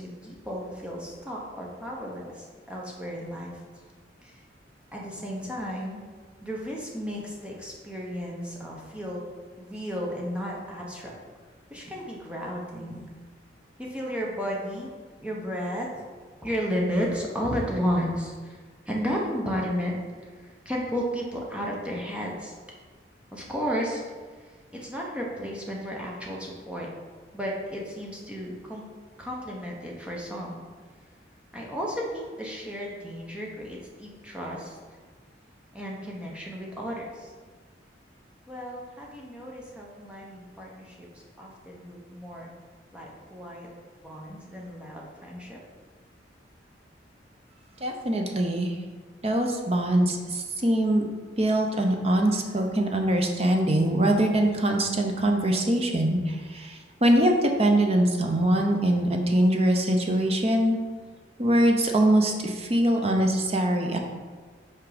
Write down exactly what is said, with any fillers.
to people feel stuck or powerless elsewhere in life. At the same time, the risk makes the experience uh, feel real and not abstract, which can be grounding. You feel your body, your breath, your limits all at once, and that embodiment can pull people out of their heads. Of course, it's not a replacement for actual support, but it seems to com- complement it for some. I also think the shared danger creates deep trust and connection with others. Well, have you noticed how climbing partnerships often look more like quiet bonds than loud friendship? Definitely. Those bonds seem built on unspoken understanding rather than constant conversation. When you have depended on someone in a dangerous situation, words almost feel unnecessary.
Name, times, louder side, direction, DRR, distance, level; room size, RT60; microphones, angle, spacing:
voice 1, 0.0-3.5 4.2-4.4 4.9-6.0 6.4-9.2 9.6-11.2 11.7-13.1 13.8-14.9 15.2-15.9 16.4-18.6 18.9-22.5 23.3-24.0 24.7-26.9 27.3-28.9 29.2-30.6 31.5-34.8 35.7-37.3 38.5-42.5 42.9-43.7 44.0-45.6, equal, 5° right, -3 dB, 0.9 m, -33 dB
voice 2, 47.8-48.7 49.2-51.1 51.4-60.8 61.4-64.0, right 1 dB, 30° right, 3 dB, 0.8 m, -23 dB
6.0 x 4.5 x 5.1 m, 1.5 s
head